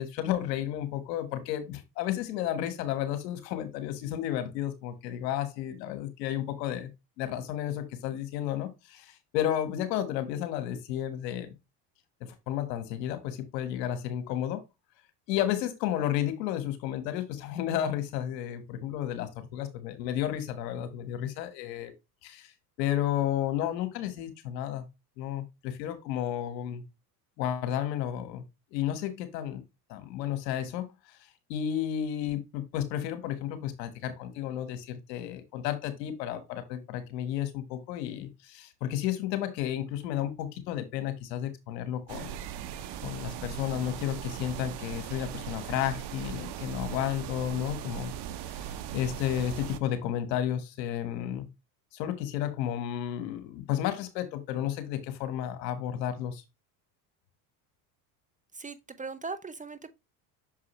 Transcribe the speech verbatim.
suelo reírme un poco, porque a veces sí me dan risa, la verdad, sus comentarios sí son divertidos, como que digo: "Ah, sí, la verdad es que hay un poco de de razón en eso que estás diciendo", ¿no? Pero, pues, ya cuando te lo empiezan a decir de de forma tan seguida, pues sí puede llegar a ser incómodo. Y a veces, como lo ridículo de sus comentarios, pues también me da risa, eh, por ejemplo, de las tortugas, pues me me dio risa, la verdad, me dio risa, eh, pero no, nunca les he dicho nada, no, prefiero como guardármelo, y no sé qué tan tan bueno sea eso. Y, pu pues prefiero, por ejemplo, pues platicar contigo, ¿no? Decirte contarte a ti para para pe para que me guíes un poco y porque sí es un tema que incluso me da un poquito de pena, quizás, de exponerlo con con las personas, no quiero que sientan que soy una persona frágil, que no aguanto, ¿no? Como este este tipo de comentarios, em, solo quisiera como, mm, pues más respeto, pero no sé de qué forma abordarlos. Sí, te preguntaba precisamente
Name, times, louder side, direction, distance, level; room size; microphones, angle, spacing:
voice 1, 0.0-6.9 7.2-11.5 12.5-14.6 15.3-21.9 22.2-22.5 22.8-24.9 25.2-26.8 27.4-28.4 28.7-29.6 29.9-30.9 31.5-42.4 43.0-48.1 48.5-51.5 51.9-56.4, left 11 dB, 80° left, 1.4 m, -32 dB
sound 1, 42.1-49.8, right 10 dB, 55° right, 1.0 m, -39 dB
voice 2, 58.5-59.9, right 4 dB, 15° right, 0.6 m, -39 dB
6.6 x 4.8 x 3.0 m
hypercardioid pair, 85°, 49 cm